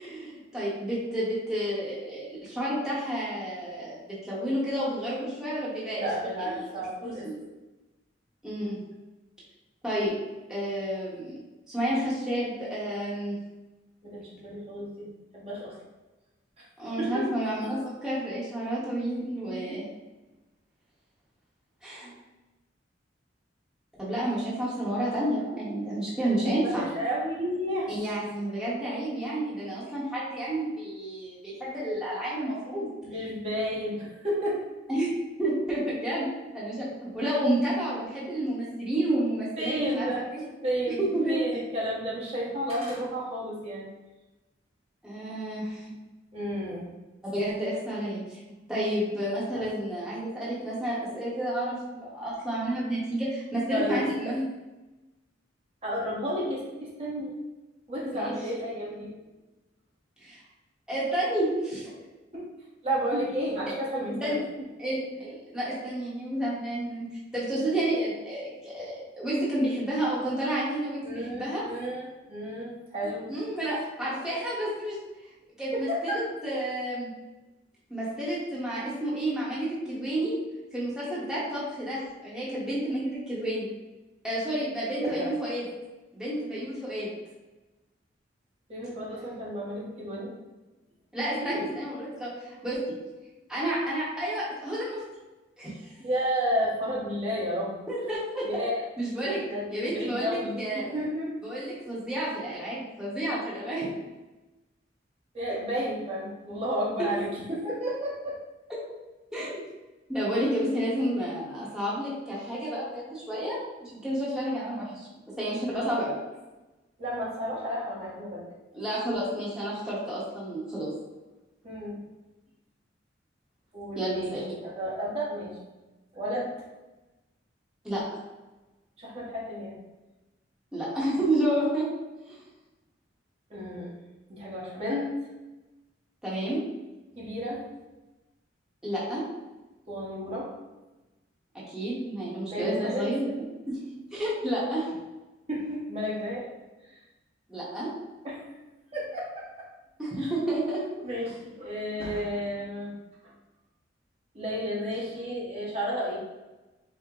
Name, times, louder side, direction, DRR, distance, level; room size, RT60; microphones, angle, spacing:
voice 1, 0.0-6.1 6.4-6.6 7.0-7.1 8.4-8.8 9.8-10.1 10.5-11.3 11.7-13.4 16.8-19.9 21.8-22.1 24.0-26.9 27.9-32.9 34.9-35.1 35.4-36.3 36.5-40.1 40.3-40.5 40.9-41.4 45.0-46.0 47.2-48.2 48.7-54.4 58.1-58.3 60.2-60.4 60.9-61.9 64.2-64.4 64.8-67.1 67.3-71.6 73.3-75.0 75.6-77.1 77.9-80.3 80.7-83.7 84.2-85.6 86.1-87.1 91.1-92.8 93.5-95.0 95.6-95.9 97.9-98.6 99.0-99.4 99.7-100.9 101.4-103.9 107.0-107.1 109.3-109.6 110.1-115.0 115.4-116.2 118.7-120.9 123.9-124.4 127.8-128.0 130.7-131.9 132.3-132.4 136.2-136.6 138.8-139.2 141.7-143.3 143.7-143.8 144.1-144.9 147.5-147.9 150.0-150.8, right 1 dB, 5° right, -8 dB, 0.9 m, -30 dB
voice 2, 5.9-7.5 14.0-15.8 16.6-16.7 17.0-17.3 26.2-27.9 33.0-34.6 39.6-40.3 40.6-43.9 46.3-46.9 49.5-49.6 53.7-54.3 55.8-57.4 57.9-59.1 62.3-62.5 62.8-64.4 71.0-73.3 75.7-76.3 85.0-85.3 88.7-90.3 91.4-91.7 96.0-97.8 98.4-98.8 99.3-101.3 105.3-108.4 115.7-115.8 117.0-118.4 121.6-122.0 123.7-125.6 126.1-126.5 129.0-129.8 133.5-133.9 134.3-135.1 137.2-137.6 139.9-140.5 142.5-143.1 145.5-146.5 146.8-147.0 148.2-148.5 148.9-149.7 150.2-150.3 151.0-152.9 154.3-156.2, equal, 35° right, -5 dB, 0.9 m, -32 dB
4.6 x 2.1 x 3.7 m, 1.1 s
head